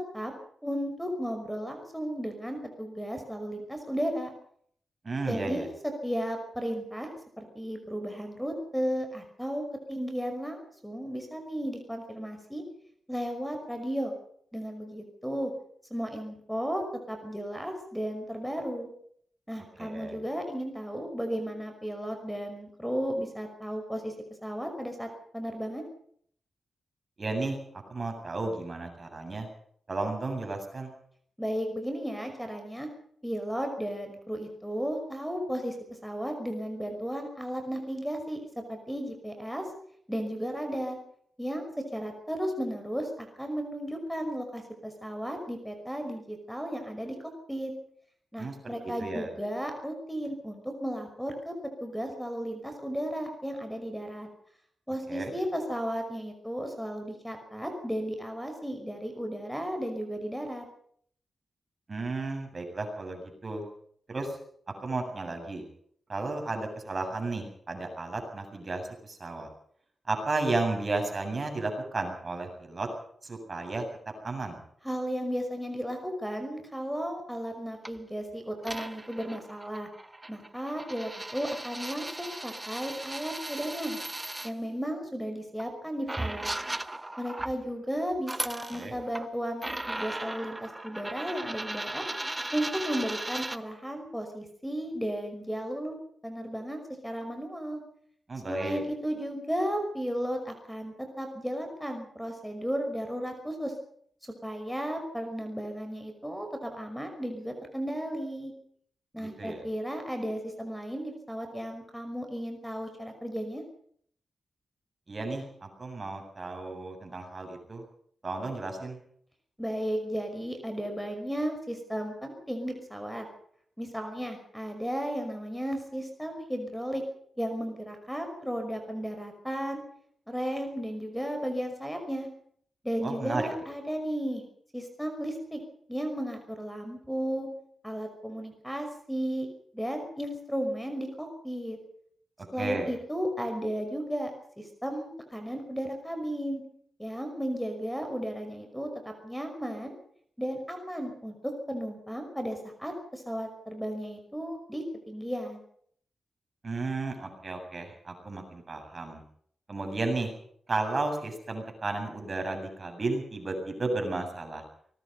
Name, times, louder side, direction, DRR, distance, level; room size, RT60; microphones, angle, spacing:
voice 1, 0.6-4.3 5.3-5.7 6.0-7.1 7.4-12.6 13.1-14.1 14.5-15.5 15.9-18.9 19.5-24.1 24.4-25.8 31.4-32.9 33.2-35.8 36.0-38.4 38.7-39.7 40.1-41.0 41.4-47.2 47.5-47.7 48.3-51.5 51.8-54.3 54.9-60.6 74.8-79.9 80.3-84.0 84.4-86.5 87.2-92.0 92.5-96.0 96.2-97.8 98.5-103.7 104.2-108.5 109.1-113.6 119.6-123.3 123.8-127.0 127.4-129.8 130.3-132.3 132.8-134.4 134.7-135.6 135.9-137.5 137.8-139.5 139.7-141.8 142.5-144.3 144.6-146.6 147.0-150.0 150.4-155.6, equal, ahead, 5 dB, 5.6 m, -34 dB
voice 2, 5.0-5.7 19.8-20.2 27.2-27.6 27.9-29.5 29.9-30.9 48.4-49.3 55.1-55.3 61.9-63.6 64.1-64.4 64.8-65.6 66.1-69.5 70.1-72.9 73.2-73.8 74.2-74.6 88.7-88.9 98.3-98.8 109.2-109.6 115.1-117.8 118.2-119.0 133.0-133.5 142.4-142.9 156.6-159.2 159.7-160.3 160.7-164.6, right 3 dB, 40° right, 4 dB, 7.7 m, -33 dB
sound 1, 77.8-78.0 78.6-84.5 85.6-85.7 86.1-87.6 88.1-89.3 89.6-93.6, right 2 dB, 20° right, 1.3 m, -37 dB
24.5 x 20.0 x 5.6 m, 0.62 s
cardioid pair, 70°, 0 cm